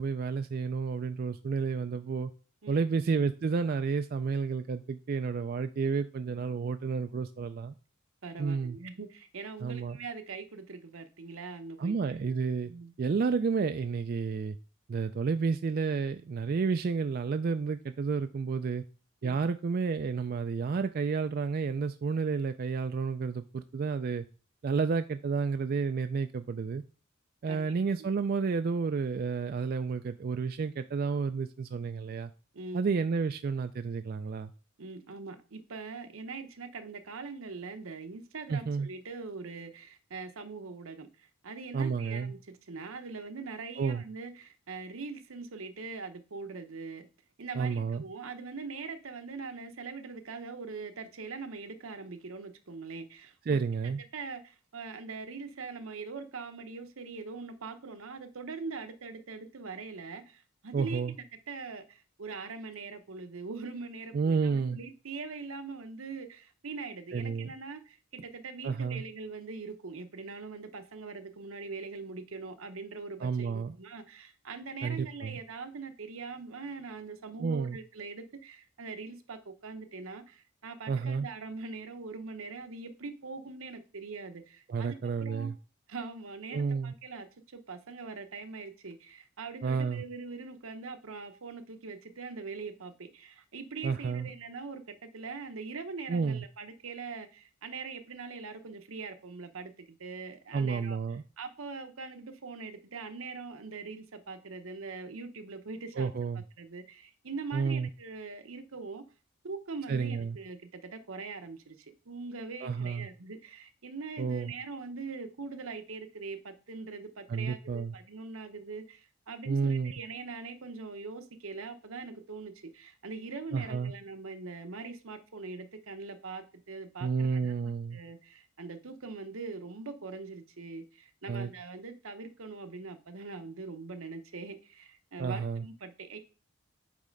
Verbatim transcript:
போய் வேலை செய்யணும் அப்படின்ற ஒரு சூழ்நிலை வந்தப்போ, ம். தொலைபேசிய வச்சு தான் நெறைய சமையல்கள் கத்துக்கிட்டு என்னோட வாழ்க்கையவே கொஞ்ச நாள் ஓட்டுனேன்னு கூட சொல்லலாம். ம். பரவால்லங்க. ஏன்னா ஆமா. உங்களுக்குமே அது கை குடுத்துருக்கு பார்த்தீங்களா? அங்க ஆமா. போயிட்டு. இது ம். எல்லாருக்குமே இன்னைக்கு இந்த தொலைபேசியில நெறைய விஷயங்கள் நல்லதும் இருந்து, கெட்டதும் இருக்கும்போது, ம். யாருக்குமே நம்ம அத யார் கையாளுறாங்க, எந்த சூழ்நிலையில கையாளுறோம்ங்கிறத பொறுத்து தான் அது நல்லதா, கெட்டதாங்கிறதே நிர்ணயிக்கப்படுது. அ நீங்க கண்டிப்பாங்க. சொல்லும்போது ஏதோ ஒரு அ அதுல உங்களுக்கு ஒரு விஷயம் கெட்டதாவும் இருந்துச்சுன்னு சொன்னீங்க இல்லையா? ம். அது என்ன விஷயம்னு நான் தெரிஞ்சுக்கலாங்களா? ம். ஆமா. இப்ப என்ன ஆயிடுச்சுன்னா, கடந்த காலங்கள்ல இந்த Instagram ம்ஹ்ம். சொல்லிட்டு ஒரு அ சமூக ஊடகம். அது என்ன செய்ய ஆமாங்க. ஆரம்பிச்சுருச்சுன்னா, அதுல வந்து நெறைய ஓ! வந்து அ ரீல்ஸ்ன்னு சொல்லிட்டு அது போடுறது. இந்த மாரி ஆமா. இருக்கவும், அது வந்து நேரத்த வந்து நானு செலவிடுறதுக்காக ஒரு தற்செயலா நம்ம எடுக்க ஆரம்பிக்கிறோம்னு வச்சுக்கோங்களேன். ஒரு சரிங்க. கிட்டத்தட்ட அ அந்த ரீல்ஸ நம்ம ஏதோ ஒரு காமெடியோ சரி, ஏதோ ஒண்ணு பார்க்குறோம்னா, அத தொடர்ந்து அடுத்து, அடுத்து, அடுத்து வரையில, அதிலேயே ஓஹோ! கிட்டத்தட்ட ஒரு அரை மணி நேர பொழுது, ஒரு மணி நேர பொழுது அப்படின்னு ம். சொல்லி தேவையில்லாம வந்து வீணாயிடுது. எனக்கு சரிங்க. என்னன்னா, கிட்டத்தட்ட வீட்டு ஆஹா. வேலைகள் வந்து இருக்கும். எப்படினாலும் வந்து பசங்க வர்றதுக்கு முன்னாடி வேலைகள் முடிக்கணும் அப்படின்ற ஒரு பட்சம் ஆமா. இருக்குமா, அந்த நேரங்கள்ல கண்டிப்பா. ஏதாவது நான் தெரியாம நான் அந்த சமூக ம். ஊடகத்துல எடுத்து அந்த ரீல்ஸ் பார்க்க உட்காந்துட்டேன்னா, நான் பாட்டுக்கு ஆஹா. அந்த அரை மணி நேரம், ஒரு மணி நேரம் அது எப்படி போகும்னே எனக்கு தெரியாது. அட கடவுளே! அதுக்கப்புறம் ஆமா. நேரத்த ம். பார்க்கையில அச்சச்சோ! பசங்க வர டைம் ஆயிருச்சு. அப்படின்னு ஆ. சொல்லிட்டு விறு விறு விறுன்னு உட்கார்ந்து அப்புறம் ஃபோன தூக்கி வச்சுட்டு அந்த வேலைய பார்ப்பேன். இப்படியே ஆஹா. செய்றது என்னன்னா, ஒரு கட்டத்தில அந்த இரவு ம். நேரங்கள்ல படுக்கையில அந்நேரம் எப்படினாலும் எல்லாரும் கொஞ்சம் ஃப்ரீயா இருப்போம்ல படுத்துக்கிட்டு, அந்நேரம் ஆமாமா. அப்போ உட்காந்துக்கிட்டு ஃபோன் எடுத்துட்டு அந்நேரம் அந்த ரீல்ஸ பார்க்குறது, இந்த YouTubeல போயிட்டு ஓஹோ! ஷார்ட்ஸ பார்க்குறது, இந்த மாதிரி ம். எனக்கு இருக்கவும், தூக்கம் வந்து சரிங்க. எனக்கு கிட்டத்தட்ட குறைய ஆரம்பிச்சுருச்சு. தூங்கவே ஆஹா. கிடையாது. என்ன ஓ! இது நேரம் வந்து கூடுதலாயிட்டே இருக்குதே! பத்துன்றது பத்தரை கண்டிப்பா. ஆகுது, பதினொன்று ஆகுது அப்படின்னு சொல்லிட்டு ம். என்னைய நானே கொஞ்சம் யோசிக்கையில, அப்பதான் எனக்கு தோணுச்சு. அந்த இரவு ஆஹா. நேரங்கள்ல நம்ம இந்த மாரி ஸ்மார்ட் ஃபோன எடுத்து கண்ல பார்த்துட்டு, அது பார்க்கறனால நமக்கு ம். அந்த தூக்கம் வந்து ரொம்ப குறைஞ்சிருச்சு. நம்ம அத கரெக்ட். வந்து தவிர்க்கணும் அப்படின்னு அப்பதான் நான் வந்து ரொம்ப நெனச்சேன். அ ஆஹா. வருத்தமும் பட்டேன்.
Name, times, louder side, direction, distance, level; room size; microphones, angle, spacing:
voice 1, 0.0-2.3 2.7-7.7 8.4-8.8 9.6-10.0 11.8-12.7 13.0-14.6 14.9-18.8 19.2-24.2 24.6-26.8 27.4-32.3 32.7-34.5 38.5-38.9 41.7-42.3 43.8-44.0 47.6-48.0 53.5-54.0 60.7-61.1 64.1-64.8 67.1-67.5 68.6-69.0 73.2-73.8 74.8-75.4 77.4-77.8 80.9-81.3 84.7-85.5 86.5-86.9 89.6-90.0 93.8-94.3 96.1-96.4 100.5-101.2 106.0-106.4 107.5-107.9 109.9-110.4 112.6-113.1 114.2-114.5 117.3-117.9 119.5-119.9 123.5-123.9 127.0-128.0 131.3-131.5 135.2-135.6, right 5 dB, 45° right, 0.3 m, -31 dB
voice 2, 2.6-3.0 8.2-12.3 12.6-12.9 19.2-19.5 27.5-27.7 28.0-28.1 32.5-32.9 34.8-47.1 47.4-53.6 54.1-61.0 61.5-85.5 85.9-101.0 101.4-106.1 106.6-109.1 109.4-136.2, right 4 dB, 80° right, 0.8 m, -42 dB
8.4 x 3.3 x 5.2 m
head